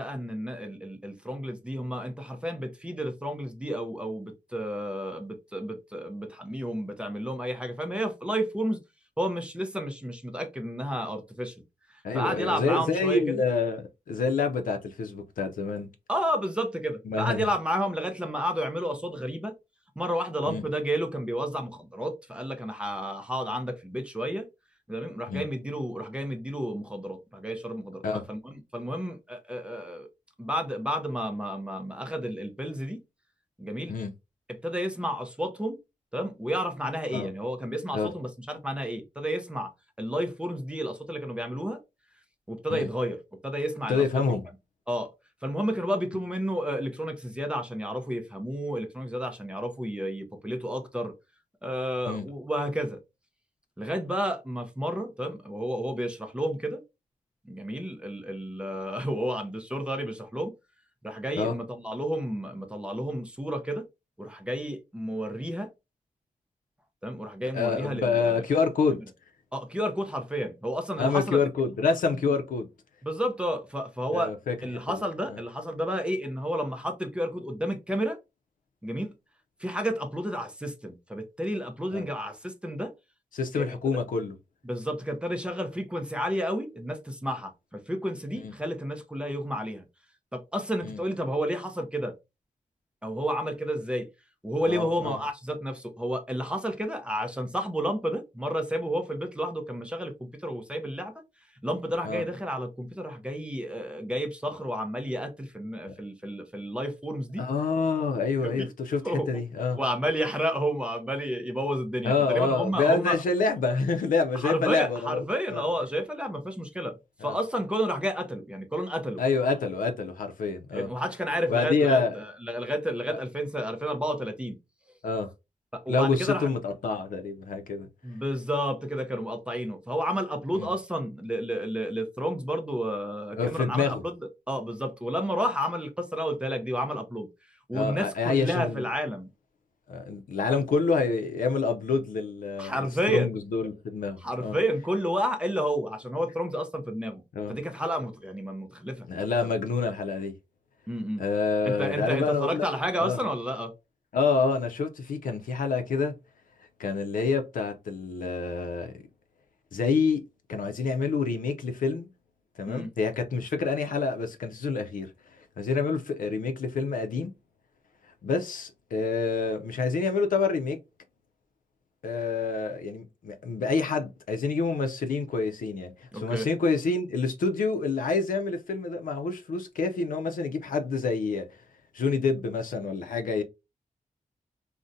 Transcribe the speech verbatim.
ان الثرونجلتس دي هم انت حرفيا بتفيد الثرونجلتس دي او او بت بت بت بتحميهم، بتعمل لهم اي حاجه، فاهم؟ هي لايف فورمز، هو مش لسه مش مش متاكد انها ارتفيشال، فقعد يلعب معاهم شويه كده زي اللعبه بتاعت الفيسبوك بتاعت زمان. اه بالظبط كده، قعد يلعب معاهم لغايه لما قعدوا يعملوا اصوات غريبه. مره واحده لامب ده جاله كان بيوزع مخدرات، فقال لك انا هقعد عندك في البيت شويه، راح جاي مديله راح جاي مديله مخدرات، راح جاي شرب مخدرات. آه. فالمهم فالمهم آآ آآ بعد بعد ما ما ما, ما اخذ البيلز دي جميل، مم. ابتدى يسمع اصواتهم تمام ويعرف معناها ايه. آه. يعني هو كان بيسمع اصواتهم بس مش عارف معناها ايه، ابتدى يسمع اللايف فورمز دي، الاصوات اللي كانوا بيعملوها، وابتدى يتغير وابتدى يسمع ابتدى يفهمهم. اه فالمهم كانوا بقى بيطلبوا منه الكترونكس زياده عشان يعرفوا يفهموه، الكترونكس زياده عشان يعرفوا يبوبيليتوا اكتر، آه وهكذا، لغايه بقى ما في مره تمام وهو هو بيشرح لهم كده جميل، ال ال وهو عند الشرطه يعني بيشرح لهم، راح جاي آه. مطلع لهم مطلع لهم صوره كده، وراح جاي موريها تمام، وراح جاي موريها كيو ار كود. اه كيو ار كود حرفيا، هو اصلا اللي حصل كيو ار كود، رسم كيو ار كود بالظبط. اه فهو اللي حصل ده اللي حصل ده بقى ايه، ان هو لما حط الكيو ار كود قدام الكاميرا جميل، في حاجه اتابلودد على السيستم، فبالتالي الابلودنج آه. على السيستم ده سيستم الحكومه كله بالظبط، كان ابتدى يشغل فريكونسي عاليه قوي الناس تسمعها، فالفريكونسي دي م. خلت الناس كلها يغمى عليها. طب اصلا انت تقول لي طب هو ليه حصل كده، او هو عمل كده ازاي، وهو ليه وهو ما وقعش ذات نفسه؟ هو اللي حصل كده عشان صاحبه لامب ده مره سابه وهو في البيت لوحده، كان مشغل الكمبيوتر وسايب اللعبه، لامب ده راح جاي داخل على الكمبيوتر، راح جاي جايب صخر وعمال يقتل في ال في ال في, ال في اللايف فورمز دي. اه ايوه ايوه شفت الحته دي. اه وعمال يحرقهم وعمال يبوظ الدنيا. اه تقريبا هم ده لعبه لعبه شايفها لعبه حرفيا. اه شايفها لعبه ما فيش مشكله. فاصلا كولون راح جاي قتله، يعني كولون قتله. ايوه قتله قتله حرفيا. ما حدش كان عارف لغايه لغايه لغايه ألفين وأربعة وثلاثين. اه لا وصلتهم متقطعه تقريبا هكذا بالظبط كده، كانوا مقطعينه. فهو عمل ابلود اصلا للثرونجز برضو، كاميرون عمل ابلود. اه بالظبط. ولما راح عمل القصه اللي انا قلتها لك دي وعمل ابلود، والناس آه. كلها في العالم العالم كله هيعمل ابلود لل حرفيا دول في دماغه حرفيا. آه. كله وقع الا هو، عشان هو الثرونجز اصلا في دماغه. آه. فدي كانت حلقه مت... يعني متخلفه. لا مجنونه الحلقه دي. آه. انت انت انت اتفرجت على حاجه اصلا ولا لا؟ اه اه انا شفت فيه، كان في حلقه كده كان اللي هي بتاعت زي كانوا عايزين يعملوا ريميك لفيلم تمام. هي كانت مش فاكر انهي حلقه، بس كان السيزون الاخير عايزين يعملوا ريميك لفيلم قديم، بس آه مش عايزين يعملوا طبعا ريميك آه يعني باي حد، عايزين يجيبوا ممثلين كويسين يعني. بس ممثلين كويسين الاستوديو اللي عايز يعمل الفيلم ده معهوش فلوس كافي ان هو مثلا يجيب حد زي جوني ديب مثلا ولا حاجه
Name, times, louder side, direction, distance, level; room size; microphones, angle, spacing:
voice 1, 0.0-8.8 9.2-11.5 11.9-13.4 16.1-19.5 20.0-24.5 24.9-30.1 30.4-33.0 33.6-33.9 34.5-35.8 36.1-39.7 40.0-41.8 42.5-43.2 43.4-44.2 44.9-45.1 45.4-51.1 51.6-53.0 53.8-56.8 57.4-60.5 61.0-63.8 64.2-65.7 67.0-68.4 68.9-69.0 69.5-71.4 72.1-72.2 73.0-74.3 74.6-78.2 78.8-79.1 79.6-82.9 83.5-83.6 84.6-89.8 90.3-92.1 93.0-94.1 94.4-101.1 101.6-107.5 108.4-108.7 109.0-109.3 109.8-113.2 114.3-116.9 117.2-119.2 120.7-124.6 125.7-126.5 128.0-134.1 134.5-137.3 137.7-139.3 142.6-143.3 144.2-147.2 147.5-149.3 150.9-151.2 151.7-153.7 162.7-162.9 176.1-176.5, equal, 10° right, 0.5 m, -31 dB
voice 2, 12.0-15.9 17.1-17.5 20.5-20.6 25.3-25.4 28.0-28.2 33.9-34.1 37.1-37.3 37.9-38.1 42.7-42.9 43.9-44.5 52.1-52.3 61.4-61.5 67.5-69.0 71.0-72.7 74.1-74.6 74.9-75.0 75.3-75.4 81.9-82.1 83.3-84.3 88.4-88.5 90.8-91.0 94.7-95.2 102.0-102.2 107.4-109.8 112.0-115.2 115.5-115.6 117.2-117.4 119.2-120.9 121.5-122.2 123.1-123.2 125.0-125.3 125.9-127.9 130.6-130.7 133.4-134.0 137.7-138.9 139.9-142.7 143.1-144.6 147.4-147.6 149.1-150.3 151.2-152.7 153.0-153.2 154.1-156.1 156.8-158.9 159.7-160.2 160.5-162.1 162.6-165.1 165.6-167.3 168.2-170.8 172.0-181.5 181.9-183.4, left 4 dB, 80° left, 0.5 m, -27 dB
3.8 x 2.1 x 2.5 m
wide cardioid pair, 130°, 14 cm